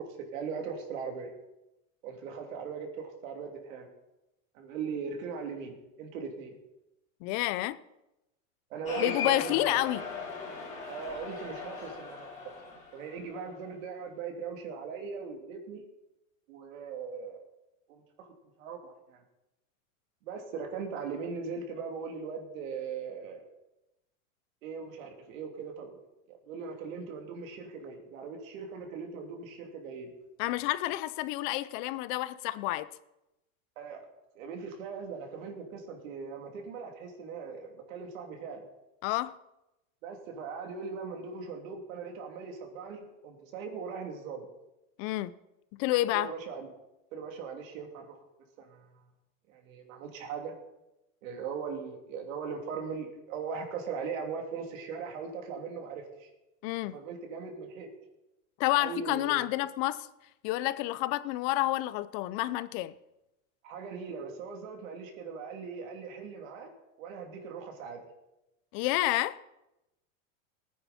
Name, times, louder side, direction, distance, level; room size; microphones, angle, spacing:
voice 1, 0.0-1.3 2.0-3.9 4.5-6.6 8.7-9.8 10.9-12.5 12.9-15.8 16.5-17.4 17.9-18.3 18.6-19.2 20.2-23.4 24.6-26.0 26.3-30.1 33.8-34.0 34.3-38.6 40.0-44.5 46.1-46.7 47.1-48.2 48.6-48.9 49.5-50.5 51.2-56.3 56.9-57.9 58.7-59.4 63.6-66.7 67.0-68.0, right 5 dB, 70° right, 3.1 m, -39 dB
voice 2, 7.2-7.8 9.0-10.0 30.4-32.9 39.0-39.4 45.0-45.3 45.8-46.3 56.6-57.0 58.6-60.1 60.4-62.9 68.7-69.4, left 17 dB, 45° left, 0.6 m, -29 dB
Cheering, 8.9-13.6, left 5 dB, 15° left, 4.2 m, -39 dB
19.5 x 9.5 x 4.3 m
supercardioid pair, 140°, 41 cm